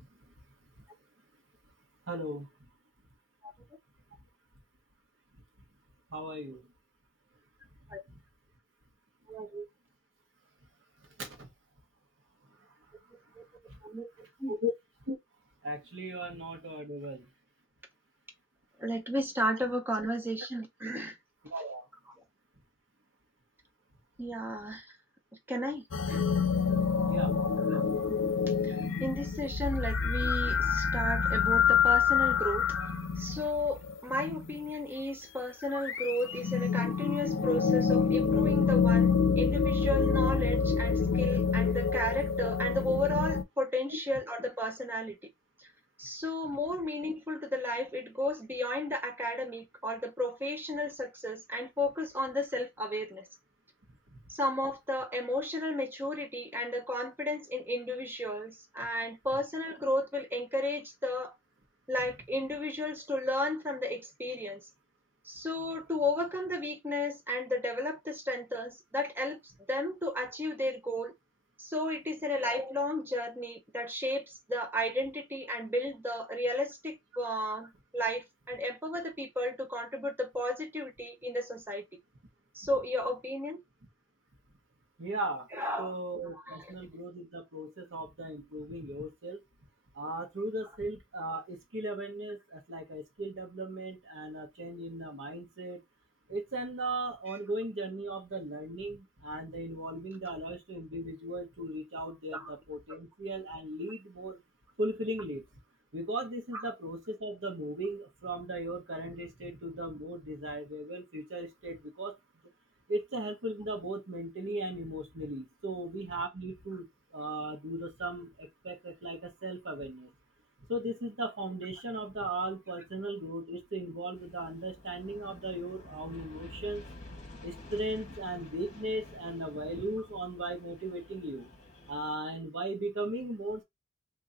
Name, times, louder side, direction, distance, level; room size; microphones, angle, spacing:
voice 1, 2.1-2.5 6.1-6.6 11.2-11.5 14.5-14.7 15.1-15.2 15.6-17.2 21.5-21.8 27.1-27.3 85.0-85.5 85.8-89.4 89.9-95.8 96.3-104.4 104.8-105.4 105.9-112.1 112.9-116.9 117.1-120.1 120.7-126.8 127.4-131.5 131.9-133.6, right 1 dB, 70° right, 1.2 m, -37 dB
voice 2, 9.3-9.7 13.4-13.5 13.8-14.5 18.8-21.1 24.2-24.9 25.5-26.2 27.7-27.8 28.1-28.2 28.6-32.7 33.2-39.1 39.4-45.2 45.6-45.7 46.0-53.3 54.3-61.3 61.9-64.6 65.2-69.4 69.7-71.1 71.6-81.8 82.5-83.6 85.5-85.9 86.5-86.7 97.3-97.4 102.3-102.5 106.5-106.6, left 1 dB, 10° right, 0.6 m, -33 dB
sound 1, 25.9-34.6 35.6-43.4, left 6 dB, 80° left, 0.5 m, -27 dB
Aircraft, 124.1-132.2, left 2 dB, 35° left, 1.1 m, -50 dB
2.9 x 2.8 x 3.8 m
head